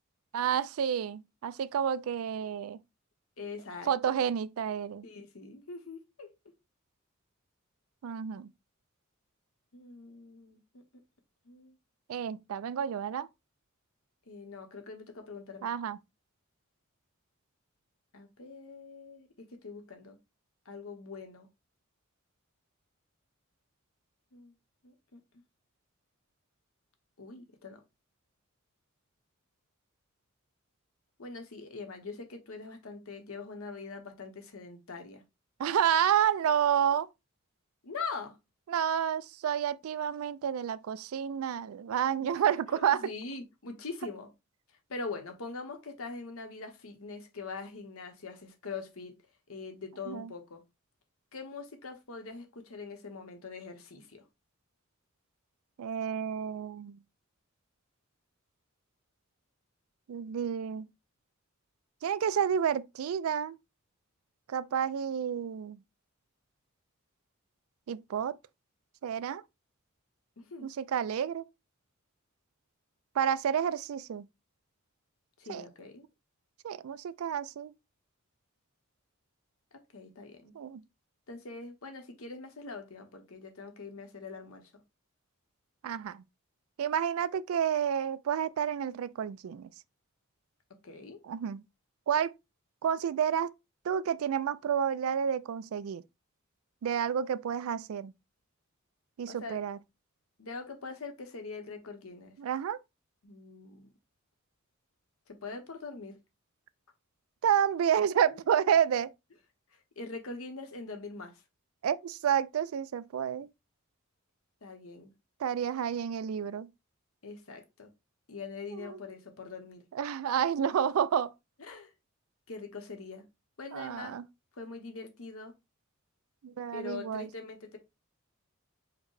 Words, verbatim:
Ah, sí, así como que Exacto. fotogénica eres. Sí, sí. Ujú. Mm, mm, mm, mm. Esta, vengo yo, ¿verdad? Eh, no, creo que me toca preguntar a mí. Ajá. A ver, es que estoy buscando algo bueno. Mm, mm, mm, mm. Uy, esta no. Bueno, sí, Eva, yo sé que tú eres bastante, llevas una vida bastante sedentaria. Ah, no. No, No, soy activamente de la cocina, al baño, al cuarto. sí, muchísimo. Pero bueno, pongamos que estás en una vida fitness, que vas al gimnasio, haces CrossFit, eh, de todo un poco. ¿Qué música podrías escuchar en ese momento de ejercicio? Eh, di- Tiene que ser divertida, capaz y, y pop, ¿será? Música alegre. Para hacer ejercicio. Sí, Sí, ok, sí, música así. ok, está bien. Sí. Entonces, bueno, si quieres me haces la última porque ya tengo que irme a hacer el almuerzo. Ajá. Imagínate que puedes estar en el récord Guinness. Ok. Ujú. ¿Cuál consideras tú que tiene más probabilidades de conseguir? De algo que puedes hacer y O sea, superar. de algo que puede ser que sería el récord Guinness. Ajá. Mm, ¿Se puede por dormir? También se puede. El récord Guinness en dormir más. Exacto, sí se puede. Está bien. Estarías ahí en el libro. Exacto. Y gané dinero por eso, por dormir. Ay, no. Qué rico sería. Bueno, Ah, Emma, fue muy divertido, dale pero igual. tristemente te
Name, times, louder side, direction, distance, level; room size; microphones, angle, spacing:
voice 1, 0.3-2.8 3.9-5.0 8.0-8.5 12.1-13.3 15.6-16.0 35.6-37.1 38.7-43.1 50.1-50.3 55.8-57.0 60.1-60.9 62.0-63.6 64.5-65.8 67.9-68.4 69.0-69.4 70.6-71.4 73.2-74.3 75.5-75.6 76.6-77.7 80.5-80.8 85.8-86.2 86.8-89.7 91.2-91.6 92.1-92.3 92.8-93.5 93.8-96.0 96.8-98.1 99.2-99.8 102.4-102.8 107.4-109.1 111.8-113.5 115.4-116.7 118.7-119.0 119.9-121.3 123.7-124.3 126.4-127.3, right 8 dB, 80° right, 0.3 m, -30 dB
voice 2, 3.4-4.2 5.0-6.3 9.7-10.8 11.4-11.8 14.3-15.7 18.1-20.2 20.6-21.5 24.3-24.5 24.8-25.2 27.2-27.8 31.2-35.2 37.8-38.4 42.2-42.4 42.7-44.3 44.9-49.2 49.5-50.6 51.3-54.2 70.4-70.7 75.4-76.0 79.9-80.5 81.3-84.8 90.8-91.2 99.3-99.6 100.4-102.3 103.2-103.9 105.3-106.2 108.5-108.6 110.0-111.4 114.6-115.1 117.2-117.9 118.3-119.9 121.6-121.9 122.5-123.2 123.6-124.2 124.5-125.5 126.7-127.8, left 4 dB, 85° left, 1.0 m, -43 dB
5.0 x 2.1 x 4.8 m
head